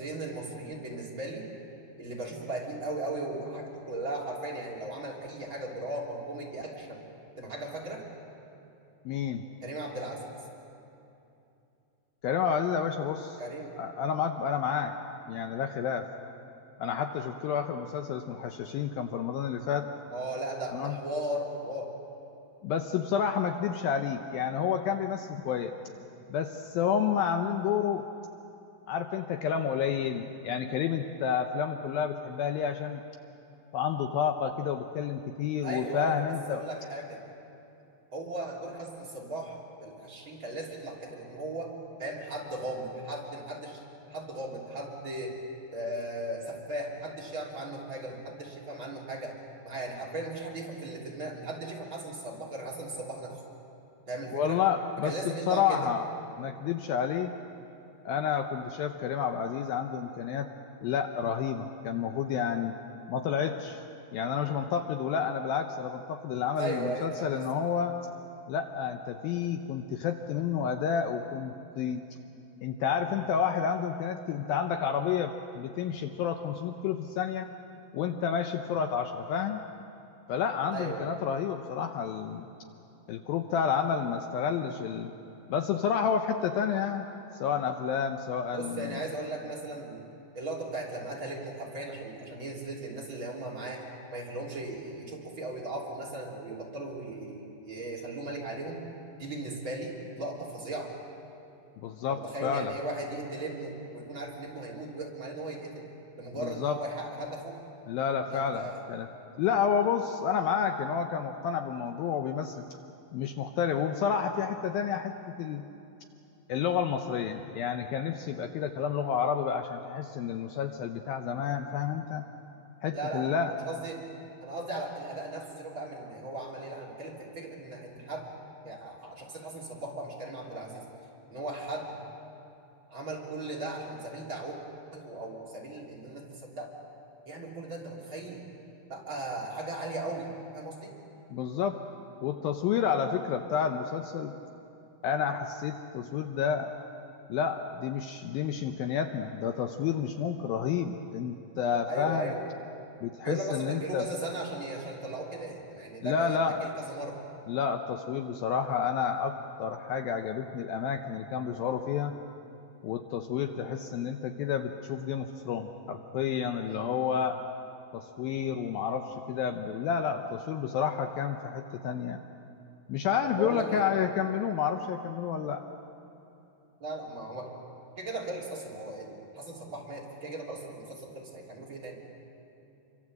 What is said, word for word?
المصريين المصريين بالنسبه لي اللي بشوفه بقى تقيل قوي قوي وحاجته كلها حرفيا، يعني لو عمل اي حاجه دراما كوميدي اكشن تبقى حاجه فجره. مين؟ كريم عبد العزيز. كريم عبد العزيز يا باشا، بص كريم انا معاك، انا معاك يعني لا خلاف. انا حتى شفت له اخر مسلسل اسمه الحشاشين، كان في رمضان اللي فات. اه لا ده حوار حوار. بس بصراحه ما اكدبش عليك، يعني هو كان بيمثل كويس، بس هم عاملين دوره عارف انت كلامه قليل. يعني كريم انت افلامه كلها بتحبها ليه؟ عشان عنده طاقه كده وبيتكلم كتير ايوه وفاهم بس انت. اقول لك حاجه، هو دور حسن الصباح في الحشرين كان لازم يطلع كده ان هو فاهم، حد غامض، حد محدش حد غامض حد آه سفاح، محدش يعرف عنه حاجه، محدش يفهم عنه حاجه معاه، يعني حرفيا مفيش حد يفهم في اللي في دماغه، محدش يفهم حسن الصباح غير حسن الصباح نفسه. فاهم الفكره؟ والله فكان بس لازم يطلع كده. بصراحه ما اكدبش عليك، انا كنت شايف كريم عبد العزيز عنده امكانيات لا رهيبه، كان المفروض يعني ما طلعتش. يعني انا مش بنتقده، لا انا بالعكس انا بنتقد اللي عمل ايوه ايوه المسلسل، فاهم ان قصدك. هو لا انت في كنت خدت منه اداء، وكنت انت عارف انت واحد عنده امكانيات كده. انت عندك عربيه بتمشي بسرعه خمسمائة كيلو في الثانيه وانت ماشي بسرعه عشرة، فاهم؟ فلا عنده ايوه امكانيات ايوه رهيبه بصراحه. ال- الكرو بتاع العمل ما استغلش ال... بس بصراحه هو في حته تانية يعني، سواء افلام سواء. بص يعني عايز اقول لك مثلا اللقطه بتاعت لما قتل ابنه حرفيا عشان عشان يثبت للناس اللي هم معاه ما يخليهمش يشكوا فيه او يضعفوا مثلا او يبطلوا ي- يخلوه ملك عليهم. دي بالنسبه لي لقطه فظيعه. انت بالظبط متخيل يعني ايه فعلا. واحد يقتل ابنه ويكون عارف ان ابنه هيموت ويحكم عليه ان هو يتقتل لمجرد ان هو بالظبط. يحقق هدفه؟ لا لا لا فعلا ده كانت. لا هو بص انا معاك ان هو كان مقتنع بالموضوع وبيمثل، مش مختلف. وبصراحه في حته تانية، حته ال- اللغه المصريه، يعني كان نفسي يبقى كده كلام لغه عربي بقى عشان تحس ان المسلسل بتاع زمان، فاهم انت؟ حته لا لا انا مش اللا. قصدي، انا قصدي على الاداء نفسه. سيبك بقى من ان هو عمل ايه، لا انا بتكلم في فكره ان ان حد يعني شخصيه حسن صباح بقى مش كريم عبد العزيز، ان هو حد عمل كل ده عشان سبيل دعوته او سبيل ان الناس تصدقه، يعمل كل ده انت متخيل؟ لا حاجه عاليه قوي. فاهم قصدي؟ بالظبط. والتصوير على فكره بتاع المسلسل، انا حسيت التصوير ده لا دي مش دي مش امكانياتنا، ده تصوير مش ممكن رهيب، انت ايوه فاهم؟ ايوه. بيقول لك بتحس ان اصلا اجلوه انت. كذا سنه عشان ي- عشان يطلعوه كده، يعني ده لا كان اتاجل لا كذا مره. لا التصوير بصراحة أنا أكتر حاجة عجبتني الأماكن اللي كانوا بيصوروا فيها. والتصوير تحس إن أنت كده بتشوف جيم اوف ثرونز حرفيا، اللي هو تصوير ومعرفش كده ب... لا لا التصوير بصراحة كان في حتة تانية. مش عارف، بيقول بقول لك لك ايه، هيكملوه، معرفش هيكملوه ولا لأ. لا لا ما هو كده كده خلص اصلا، هو حسن صباح مات كده كده خلاص، المسلسل خلص، هيكملوا فيه إيه تاني؟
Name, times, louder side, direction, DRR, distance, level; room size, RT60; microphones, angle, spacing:
voice 1, 0.0-1.5 2.0-7.0 7.4-8.0 9.6-10.4 13.4-13.7 20.1-21.9 35.6-36.2 36.5-37.2 38.1-41.7 42.0-43.8 44.1-45.4 45.7-49.4 49.6-53.4 54.1-54.6 55.0-55.9 66.6-67.4 80.7-81.2 88.5-90.0 90.3-93.9 94.1-98.8 99.2-100.9 102.1-105.9 106.2-107.6 108.3-108.8 122.9-124.0 124.4-128.3 128.6-130.8 131.3-132.0 132.9-134.6 134.9-136.7 137.3-138.4 138.9-141.0 151.9-152.4 153.2-157.2 166.6-166.9 173.2-173.8 176.8-177.5 178.0-182.0, right 2 dB, 30° right, -3 dB, 3.6 m, -37 dB
voice 2, 9.1-9.5 12.2-13.4 13.8-15.0 15.3-16.1 16.8-19.9 20.7-21.0 22.6-25.7 26.3-28.1 28.9-33.0 33.7-36.6 54.3-55.2 55.5-56.1 56.4-57.3 58.1-60.5 60.8-62.7 63.1-63.8 64.1-68.0 68.5-72.0 72.6-77.5 77.9-79.6 80.3-82.5 83.1-85.1 85.5-87.1 87.3-89.0 101.8-102.7 106.4-106.8 107.9-109.1 109.4-112.7 113.1-115.6 116.5-122.2 122.8-123.6 141.3-141.8 142.2-144.3 145.0-146.7 147.3-152.3 153.0-154.1 156.0-156.6 157.5-162.1 162.8-167.4 167.9-172.2 172.9-175.6, left 7 dB, 75° left, 6 dB, 2.4 m, -30 dB
27.5 x 24.0 x 7.7 m, 2.8 s
omnidirectional pair, 4.7 m